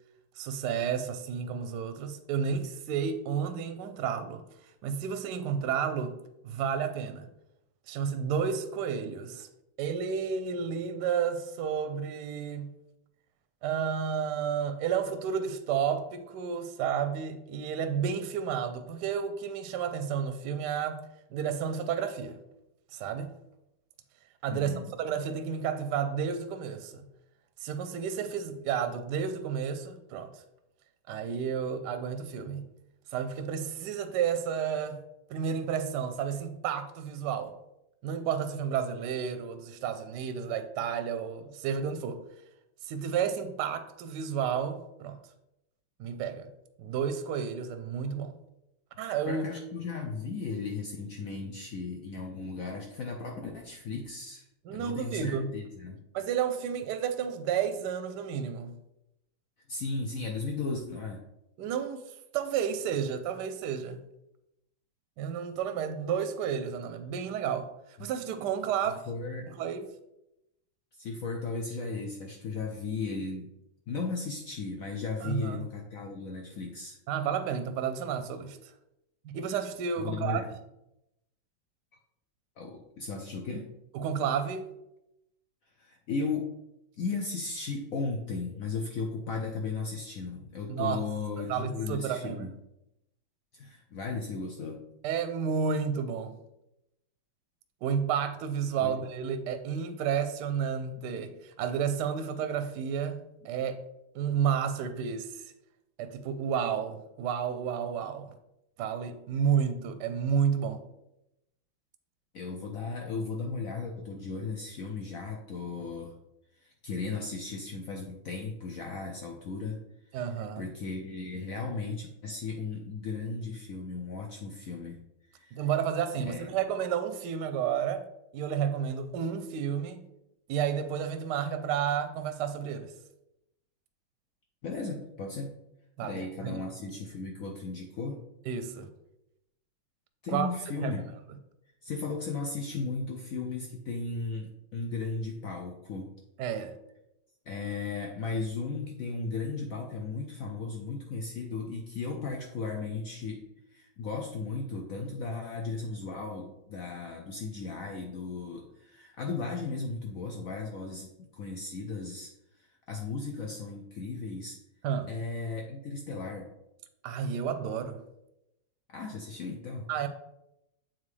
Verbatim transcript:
sucesso, assim como os outros. Eu nem sei onde encontrá-lo. Mas se você encontrá-lo, vale a pena. Chama-se Dois Coelhos. Ele lida sobre. ah, ele é um futuro distópico, sabe? E ele é bem filmado. Porque o que me chama a atenção no filme é a direção de fotografia, sabe? A direção de Uhum. fotografia tem que me cativar desde o começo. Se eu conseguir ser fisgado desde o começo, pronto. Aí eu aguento o filme. Sabe? Porque precisa ter essa primeira impressão, sabe? Esse impacto visual. Não importa se o filme é brasileiro, ou dos Estados Unidos, ou da Itália, ou seja de onde for. Se tiver esse impacto visual, pronto. Me pega. Dois Coelhos é muito bom. Ah, Pior que eu eu. acho que eu já vi ele recentemente em algum lugar. Acho que foi na própria Netflix. Eu não Não tenho duvido. certeza. Mas ele é um filme. Ele deve ter uns dez anos no mínimo. Sim, sim, é dois mil e doze, não é? Não. Talvez seja, talvez seja. Eu não tô lembrando. Dois Coelhos é o nome. É bem legal. Você assistiu Se Conclave? for, Conclave? se for, talvez seja esse. Acho que eu já vi ele. Não assisti, mas já vi ele no Aham. catálogo da Netflix. Ah, vale a pena, então, para adicionar na sua lista. E você assistiu o Vou dar uma Conclave? olhada. Oh, você assistiu o quê? O Conclave? Eu ia assistir ontem, mas eu fiquei ocupado e acabei não assistindo. Eu Nossa, tô de vale olho super nesse a pena. filme. Vale, você gostou? É muito bom. O impacto visual Foi. dele é impressionante. A direção de fotografia é um masterpiece. É tipo, uau, uau, uau, uau. Vale muito, é muito bom. Eu vou dar, eu vou dar uma olhada, eu tô de olho nesse filme já, tô querendo assistir esse filme faz um tempo já, essa altura, Aham. porque realmente parece um grande filme, um ótimo filme. Então bora fazer assim, você me É, recomenda um filme agora e eu lhe recomendo um filme e aí depois a gente marca pra conversar sobre eles. beleza, pode ser? Daí Valeu. cada um assiste o filme que o outro indicou. Isso. Tem Qual um você me filme. recomenda? Você falou que você não assiste muito filmes que tem um grande palco. É. É, mas um que tem um grande palco, é muito famoso, muito conhecido e que eu particularmente gosto muito, tanto da direção visual, da, do C G I, do, a dublagem mesmo é muito boa, são várias vozes conhecidas, as músicas são incríveis. Hã. É Interestelar. Ai, eu adoro. Ah, você assistiu então? Ah, é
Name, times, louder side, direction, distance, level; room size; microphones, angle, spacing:
voice 1, 0.4-4.4 4.8-6.1 6.4-7.3 7.9-9.5 9.8-12.7 13.6-22.4 22.9-23.3 24.4-24.7 25.0-27.0 27.6-30.3 31.1-32.6 33.1-35.0 35.3-37.5 38.0-42.2 42.9-45.2 46.0-46.5 46.8-48.3 49.0-49.5 54.6-55.5 56.1-58.7 61.6-62.0 62.3-64.0 65.2-67.7 68.0-69.0 69.5-69.9 75.2-75.6 77.1-78.6 79.2-80.4 83.9-84.7 90.7-91.0 91.5-92.5 95.0-96.4 97.8-103.8 104.1-105.5 106.0-108.3 108.8-110.8 120.1-120.7 125.5-128.1 128.3-130.0 130.5-132.9 136.0-136.9 138.5-138.9 140.3-140.5 140.8-140.9 146.4-146.7 164.8-165.1 167.0-168.0 169.9-170.1, right 7 dB, 70° right, 1.1 m, -31 dB
voice 2, 24.5-24.9 49.3-54.5 54.7-56.0 59.7-61.2 68.9-69.5 71.0-73.5 73.9-77.0 80.0-80.6 82.6-83.7 85.8-86.5 87.0-92.5 93.5-94.8 98.8-98.9 112.3-116.1 116.6-119.8 120.6-125.0 125.3-125.7 126.2-126.5 134.6-135.6 136.0-138.2 140.2-141.0 141.8-146.1 147.5-153.4 153.7-162.3 162.6-164.6 165.1-166.5 168.9-169.9, left 4 dB, 80° left, 0.7 m, -36 dB
7.4 x 3.9 x 3.2 m
omnidirectional pair, 2.2 m